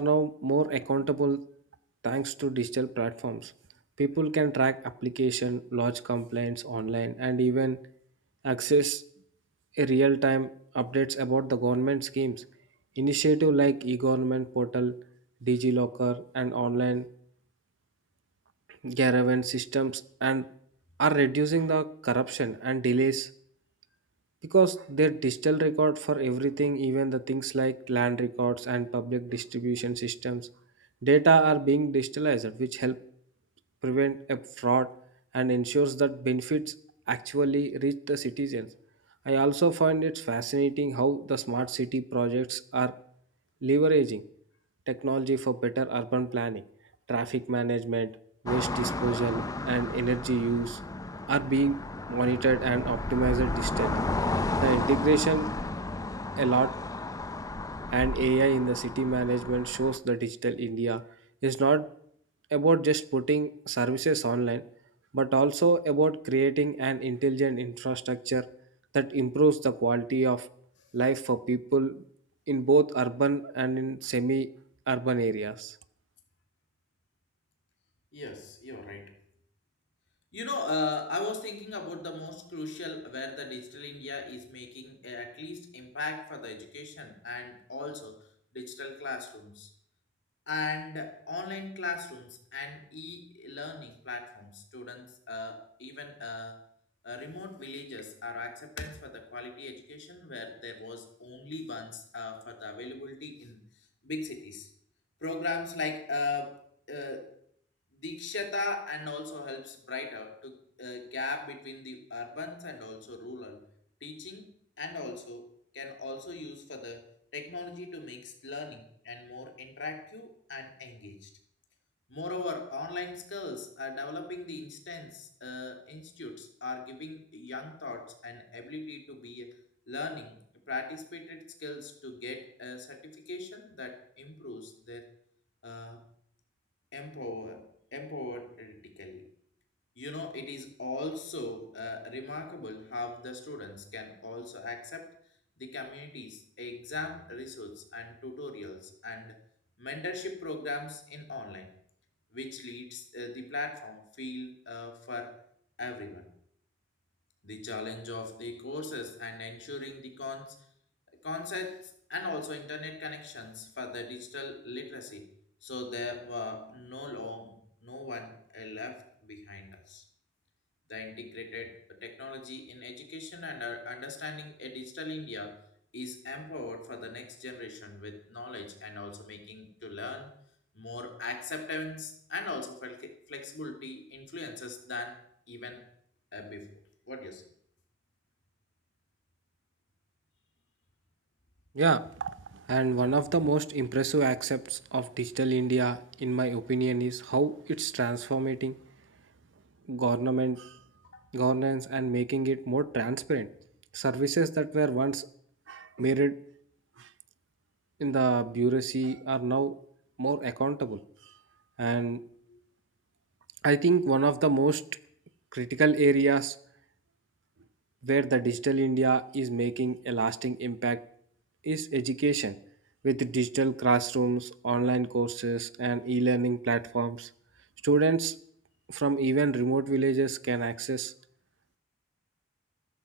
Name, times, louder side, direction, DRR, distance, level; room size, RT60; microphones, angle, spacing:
voice 1, 0.0-1.4 2.0-3.5 4.0-7.8 8.4-9.0 9.8-10.5 10.7-12.4 13.0-15.0 15.4-17.1 18.8-20.5 21.0-23.3 24.5-30.4 31.0-33.0 33.8-34.9 35.3-36.6 37.1-38.7 39.3-42.9 43.6-44.2 44.9-46.6 47.1-48.1 48.4-50.8 51.3-51.8 52.1-54.0 54.6-55.5 56.4-56.7 57.9-61.0 61.4-61.8 62.5-64.6 65.1-68.4 68.9-70.4 70.9-72.0 72.5-74.5 74.9-75.7 191.7-192.4 192.7-198.8 199.9-200.7 201.3-203.5 203.9-205.3 205.7-206.3 208.0-209.7 210.2-211.0 211.8-212.2 213.6-214.8 215.5-216.5 218.0-221.0 221.6-222.6 223.0-227.3 227.8-228.3 228.9-231.1, right 4 dB, 90° right, 17 dB, 0.7 m, -26 dB
sound 1, 48.5-60.0, left 2 dB, 20° left, 0.5 m, -33 dB
voice 2, 78.1-79.1 80.3-88.2 88.5-89.7 90.5-96.6 97.0-103.6 104.0-104.7 105.2-106.6 106.9-107.3 107.9-113.6 114.0-114.5 114.8-117.0 117.3-121.3 122.1-129.5 129.9-130.4 130.7-135.1 135.6-136.0 136.9-139.2 140.0-145.1 145.6-149.3 149.8-151.7 152.3-155.3 155.8-156.3 157.4-160.5 161.2-165.3 165.6-170.0 170.9-175.6 175.9-180.3 180.7-185.2 185.5-185.8 186.3-186.7 187.1-187.4 201.1-201.2 212.5-212.6, left 3 dB, 70° left, 4 dB, 3.2 m, -39 dB
15.0 x 13.5 x 6.0 m, 0.64 s
head